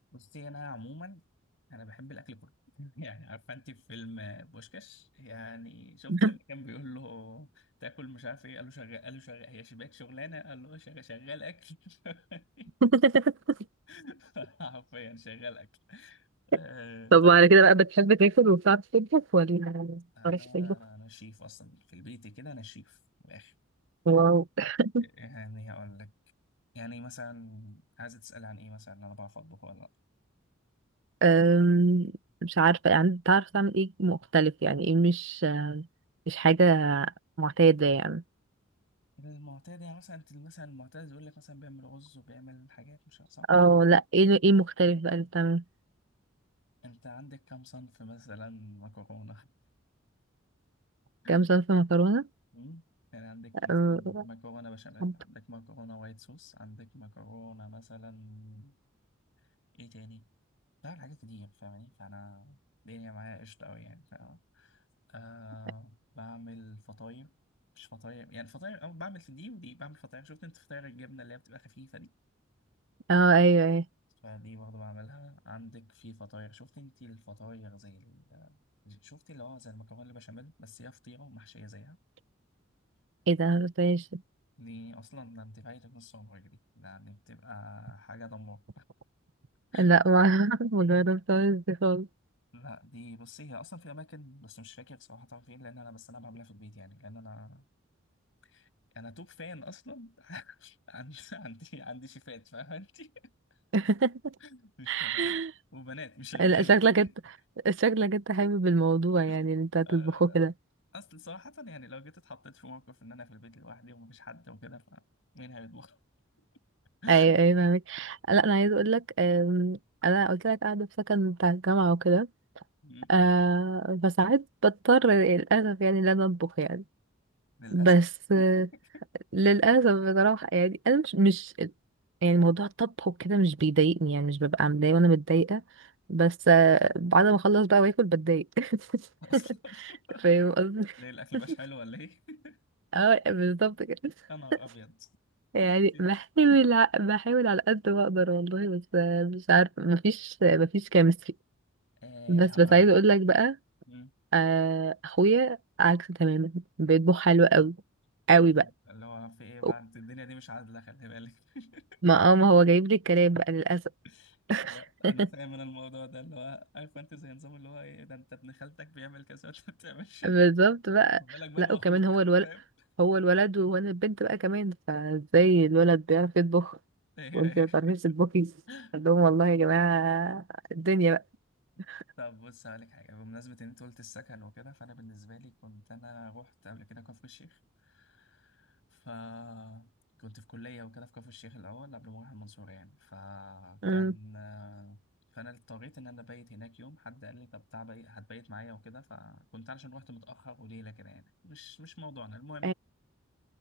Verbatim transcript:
بصي انا عموما انا بحب الاكل كله. يعني عارفه انت في فيلم بوشكاش، يعني شفت اللي كان بيقول له تاكل مش عارف ايه، قال له شغال، قال له شغال هي شباك شغلانه، قال له شغال شغال اكل. حرفيا شغال اكل. آه طب طيب. وعلى كده بقى بتحب تاكل وبتعرف تطبخ ولا متعرفش تطبخ؟ انا انا شيف اصلا في البيت كده، انا شيف من الاخر. واو. يعني هقول لك، يعني مثلا عايزه تسال عن ايه مثلا، انا بعرف اطبخ ولا لا؟ أم، مش عارفة يعني تعرف تعمل ايه مختلف، يعني ايه مش مش حاجة معتادة يعني. المعتاد يعني مثلا، انت مثلا المعتاد يقول لك مثلا بيعمل رز وبيعمل حاجات مش صح. اه لا، ايه ايه مختلف بقى اللي بتعمله؟ انت عندك كام صنف مثلا مكرونة؟ كام صنف مكرونة؟ مم؟ يعني عندك مثلا أه، مكرونة بشاميل، عندك مكرونة وايت صوص، عندك مكرونة مثلا ايه تاني؟ لا الحاجات كتير فاهماني، فانا الدنيا معايا قشطة اوي يعني ف... آه بعمل فطاير، مش فطاير يعني فطاير، او بعمل في دي ودي، بعمل فطاير، شفت انت فطاير الجبنة اللي هي بتبقى خفيفة دي؟ اه ايوه ايوه. فدي برضه بعملها. عندك في فطاير، شفت انت الفطاير زي ال... شفت اللي هو زي المكرونة البشاميل بس هي فطيرة محشية زيها. ايه ده مبقاش. دي اصلا ده انت فايتك نص عمرك، دي يعني بتبقى حاجه دمار. لا ما مجربتهاش دي خالص. لا دي بصي هي اصلا في اماكن بس مش فاكر صراحه فين، لان انا بس انا بعملها في البيت يعني، لان انا انا توب فان اصلا. عندي عندي عندي شيفات فاهمه انت. مش وبنات مش لا رجاله. شكلك انت، شكلك انت حابب الموضوع يعني ان انت هتطبخه آه، كده. اصل صراحه يعني لو جيت اتحطيت في موقف ان انا في البيت لوحدي ومفيش حد وكده، فمين هيطبخ؟ ايوه ايوه فاهمك. لا انا عايزه اقول لك، أم، انا قلت لك قاعده في سكن بتاع الجامعه وكده. مم. أه فساعات بضطر للاسف يعني ان انا اطبخ يعني. للاسف. بس آه، للاسف بصراحه يعني انا مش مش يعني موضوع الطبخ وكده مش بيضايقني، يعني مش ببقى متضايقه وانا متضايقه. بس آه، بعد ما اخلص بقى واكل بتضايق. اصلا فاهم قصدي؟ ليه الاكل مش حلو ولا ايه؟ اه بالظبط كده. يا نهار ابيض. يعني بحاول ع- بحاول على قد ما اقدر والله، بس آه، مش عارفه، مفيش مفيش كيمستري. آه بس بس هقول عايزه لك. اقول لك بقى، مم. آه، اخويا عكس تماما، بيطبخ حلو قوي قوي بقى. اللي هو في ايه بقى، انت الدنيا دي مش عادلة خلي بالك. ما اه ما هو جايب لي الكلام بقى للاسف. لا انا فاهم انا الموضوع ده، اللي هو عارف انت زي نظام اللي هو ايه ده، انت ابن خالتك بيعمل كذا وانت ما بتعملش. بالظبط بقى. ما بالك بقى لا لو وكمان اخوك، هو الولد، فاهم؟ هو الولد وانا البنت بقى كمان، فازاي الولد بيعرف يطبخ ايوه وانت ما ايوه. بتعرفيش تطبخي؟ قال لهم والله يا جماعه الدنيا بقى. طب بص هقولك حاجة، بمناسبة ان انت قلت السكن وكده، فانا بالنسبة لي كنت انا رحت قبل كده كفر الشيخ. ف كنت في كلية وكده في كفر الشيخ الأول قبل ما أروح المنصورة يعني، امم. فكان فأنا اضطريت إن أنا أبيت هناك يوم، حد قال لي طب تعال بي- هتبيت معايا وكده، فكنت علشان روحت متأخر وليلة كده يعني، مش مش موضوعنا المهم.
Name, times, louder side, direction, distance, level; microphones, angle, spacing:
voice 1, 0.1-1.2 1.7-2.5 2.8-12.7 13.9-17.4 20.1-23.0 23.2-23.5 25.0-26.1 26.7-29.9 39.2-43.5 46.8-49.5 51.2-51.5 52.5-52.8 53.1-58.7 59.8-60.2 60.8-62.6 62.8-64.8 65.1-67.3 67.8-72.1 74.2-78.6 78.8-82.0 84.6-88.8 89.7-89.9 92.5-97.6 98.4-98.7 98.9-103.3 104.4-105.4 105.7-107.1 109.3-109.5 109.9-110.4 110.9-115.0 115.3-116.0 117.0-117.3 122.8-123.1 127.6-128.0 128.4-128.7 128.9-129.0 139.2-140.4 141.0-142.6 144.3-145.0 145.6-146.1 146.5-146.6 152.0-152.8 153.9-154.1 158.4-162.1 164.0-164.4 164.7-170.4 171.2-172.0 172.4-172.6 173.2-173.3 175.3-176.0 177.2-178.0 178.7-178.9 182.2-187.6 187.9-188.7 188.9-189.9 190.2-195.0 195.3-202.8, left 2 dB, 70° left, 6.8 m, -46 dB
voice 2, 12.8-13.3 17.1-20.7 24.1-25.0 31.2-32.1 32.4-35.9 36.3-37.1 37.4-38.2 43.5-45.6 51.3-52.3 53.7-54.2 55.0-55.1 73.1-73.8 83.3-84.2 89.8-92.1 103.7-104.2 104.9-105.5 106.4-107.1 107.6-110.5 117.1-122.3 123.1-126.8 127.7-128.7 129.3-131.7 132.2-135.6 136.1-139.0 139.3-139.4 140.2-140.9 142.9-144.1 145.5-151.2 152.3-153.6 154.3-157.8 158.3-158.7 159.6-159.7 162.0-163.8 164.5-164.7 165.0-165.3 170.2-171.2 171.6-172.4 173.0-176.8 177.3-178.5 178.9-180.4 180.7-181.2 181.9-182.0 193.8-194.1 202.6-202.7, right 4 dB, 65° right, 0.7 m, -23 dB
head